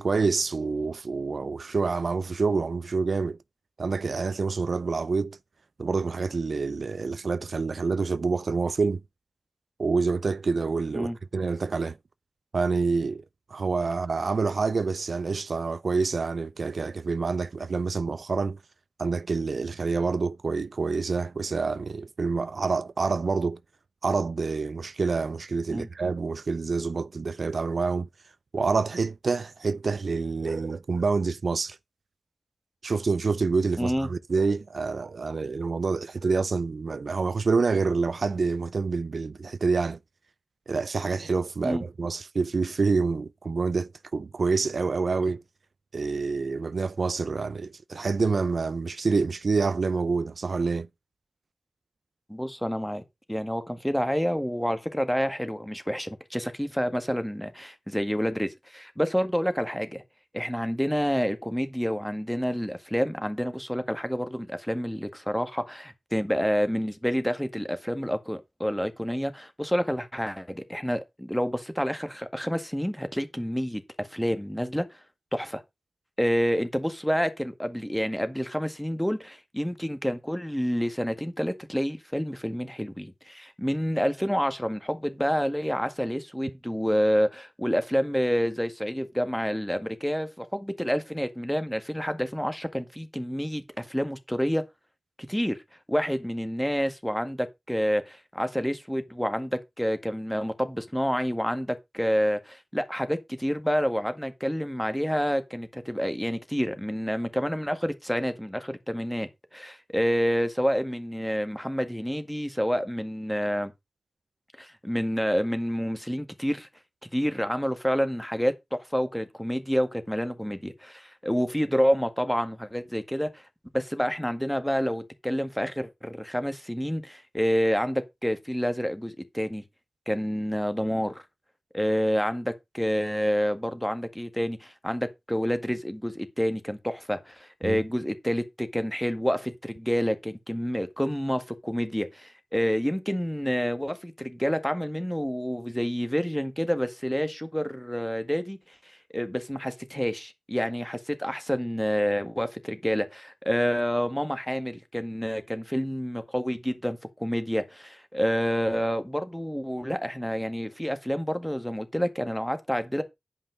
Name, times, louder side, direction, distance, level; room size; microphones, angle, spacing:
voice 1, 0.0-3.4 3.8-5.4 5.8-9.0 9.8-12.0 12.5-13.2 13.5-18.6 19.0-23.6 24.0-28.1 28.5-31.8 32.8-40.0 40.7-45.4 45.9-50.9 137.6-137.8, right 4 dB, 80° right, 0.5 m, -27 dB
voice 2, 33.8-34.1 41.6-41.8 52.3-53.0 53.3-60.0 60.3-74.9 75.3-75.6 76.2-94.6 95.3-95.6 95.9-113.7 114.6-116.7 117.1-118.5 118.9-123.4 123.7-129.6 130.1-131.2 131.7-148.6 149.1-163.0, equal, 5° left, 1.7 m, -28 dB
10.5 x 5.5 x 5.1 m
wide cardioid pair, 75°, 0 cm